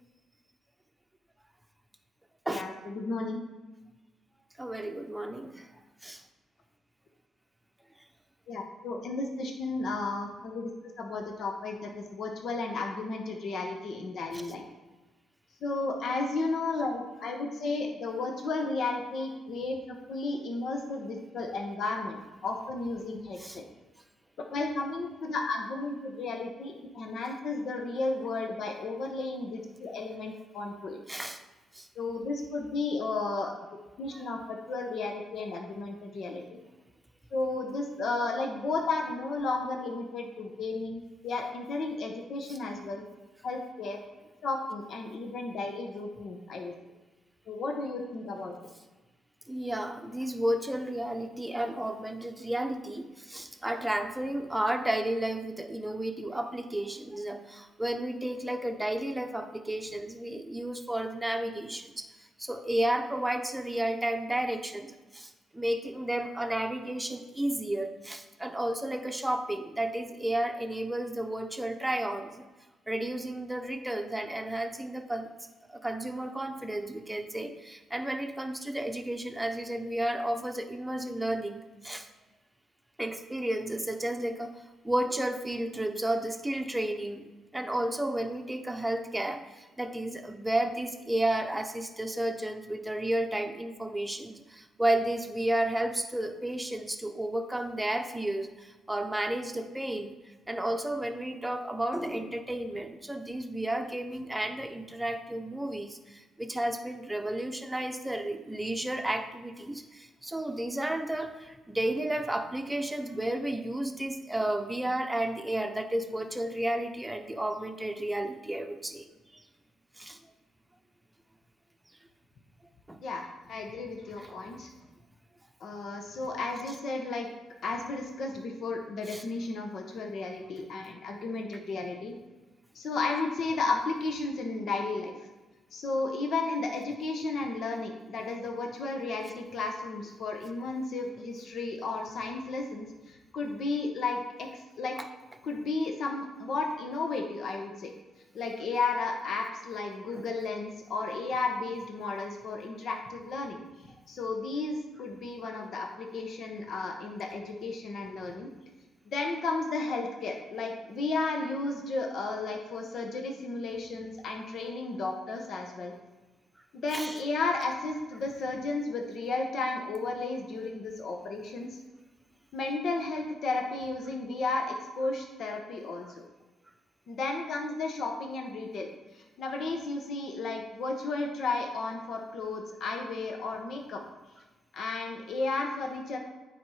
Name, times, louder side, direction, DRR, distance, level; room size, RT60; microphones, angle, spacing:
voice 1, 2.5-3.4 8.5-10.7 11.0-14.6 15.6-19.8 20.1-23.6 24.5-31.0 31.9-33.5 34.0-36.6 37.3-43.0 43.4-44.0 44.4-46.7 47.5-48.5 123.0-124.7 125.6-127.3 127.6-132.1 132.7-135.1 135.7-144.9 145.4-147.9 148.3-158.5 159.1-165.9 166.7-171.8 172.5-176.2 177.1-184.0 184.7-186.2, left 3 dB, 60° left, 2 dB, 1.1 m, -33 dB
voice 2, 4.6-5.7 6.0-6.2 14.3-14.4 23.4-23.6 31.1-31.4 31.7-31.9 49.5-62.1 62.4-72.5 72.9-75.3 75.7-82.1 83.0-84.5 84.8-87.2 87.5-100.1 100.5-119.1 120.0-120.2 122.9-123.0 124.2-124.5 129.1-129.2 166.9-167.2, right 1 dB, 10° right, 5 dB, 0.9 m, -32 dB
9.2 x 4.3 x 4.9 m, 1.2 s
cardioid pair, 90°, 0 cm